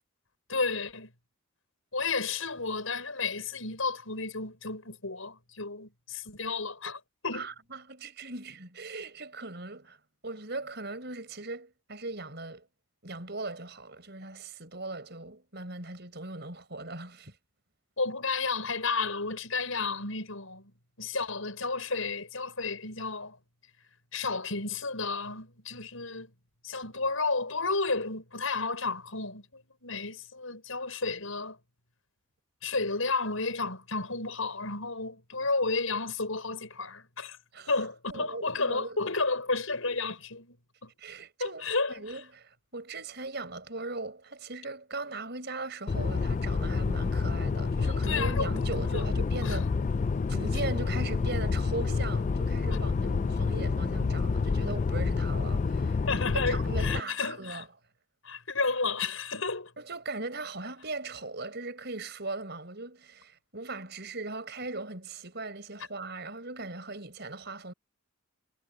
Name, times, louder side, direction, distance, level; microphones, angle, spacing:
voice 1, 0.5-1.1 1.9-7.5 18.0-20.7 21.0-23.4 24.1-26.3 26.6-31.6 32.6-37.4 37.7-40.6 40.8-40.9 41.4-41.9 47.8-49.1 49.4-49.6 56.1-57.6 58.2-59.7, left 4 dB, 80° left, 6.0 m, -32 dB
voice 2, 7.3-10.0 10.2-12.7 13.0-17.4 37.5-39.0 41.0-49.8 50.3-57.7 59.8-67.7, right 3 dB, 50° right, 5.8 m, -39 dB
sound 1, 45.9-57.0, left 4 dB, 35° left, 0.3 m, -28 dB
head